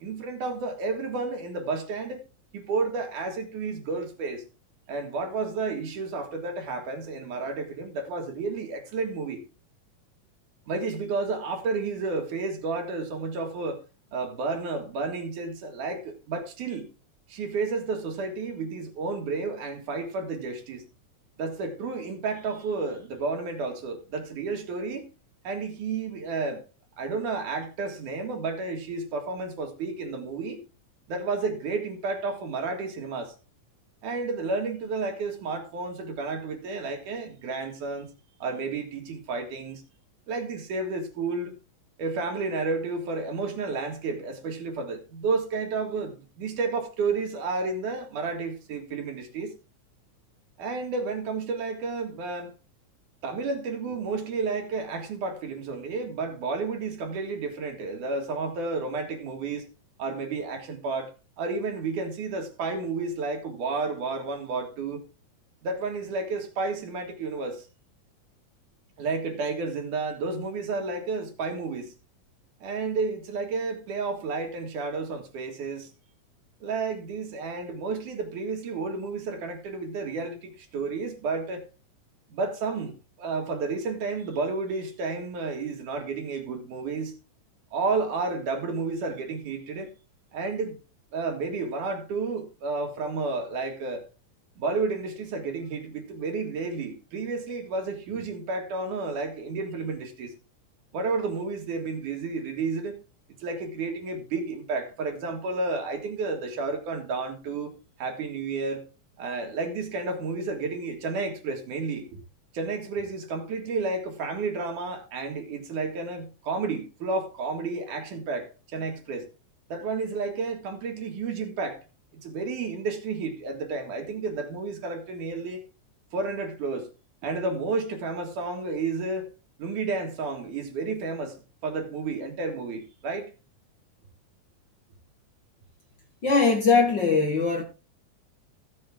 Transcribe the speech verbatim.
In front of the everyone in the bus stand, he poured the acid to his girl's face. And what was the issues after that happens in Marathi film? That was really excellent movie. Why this? Because after his uh, face got uh, so much of uh, uh, burn, uh, burning chance, like, but still she faces the society with his own brave and fight for the justice. That's the true impact of uh, the government. Also, that's real story. And he, uh, I don't know actor's name, but uh, his performance was peak in the movie. That was a great impact of Marathi cinemas. And the learning to the like a smartphones to connect with a like a grandsons, or maybe teaching fightings like the save the school, a family narrative for emotional landscape, especially for the those kind of uh, these type of stories are in the Marathi fi- film industries. And when comes to like uh, uh, Tamil and Telugu mostly like uh, action part films only, but Bollywood is completely different. The some of the romantic movies or maybe action part, or even we can see the spy movies like War, War One, War Two. That one is like a spy cinematic universe, like Tiger Zinda. Those movies are like a spy movies, and it's like a play of light and shadows on spaces like this. And mostly the previously old movies are connected with the realistic stories, but but some uh, for the recent time the Bollywoodish time uh, is not getting a good movies. All our dubbed movies are getting heated, and uh, maybe one or two uh, from uh, like uh, Bollywood industries are getting hit with very rarely. Previously it was a huge impact on uh, like Indian film industries. Whatever the movies they've been released, released it's like a creating a big impact. For example, uh, I think uh, the Shah Rukh Khan Dawn two, Happy New Year, uh, like this kind of movies are getting Chennai Express mainly. Chennai Express is completely like a family drama, and it's like an, a comedy, full of comedy, action packed. Chennai Express. That one is like a completely huge impact. It's a very industry hit at the time. I think that movie is collected nearly four hundred crores. And the most famous song is uh, Lungi Dance song is very famous for that movie, entire movie, right? Yeah, exactly. You are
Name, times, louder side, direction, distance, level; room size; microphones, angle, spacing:
voice 1, 0.0-2.2 2.5-4.4 4.9-9.4 10.7-13.8 14.1-16.9 17.3-20.8 21.4-25.1 25.4-26.6 27.0-30.6 31.1-33.3 34.0-38.1 38.4-39.8 40.3-41.5 42.0-49.6 50.6-52.5 53.2-59.7 60.0-65.0 65.6-67.7 69.0-71.9 72.6-75.9 76.6-81.7 82.3-87.1 87.7-89.9 90.3-90.8 91.1-94.1 94.6-100.3 100.9-103.0 103.4-107.7 108.0-108.9 109.2-112.2 112.5-119.3 119.7-121.8 122.2-125.6 126.1-126.9 127.2-129.3 129.6-133.3, right 4 dB, 75° right, 3.3 m, -31 dB
voice 2, 136.2-137.6, left 4 dB, 50° left, 1.6 m, -21 dB
15.0 x 7.6 x 3.5 m
omnidirectional pair, 3.6 m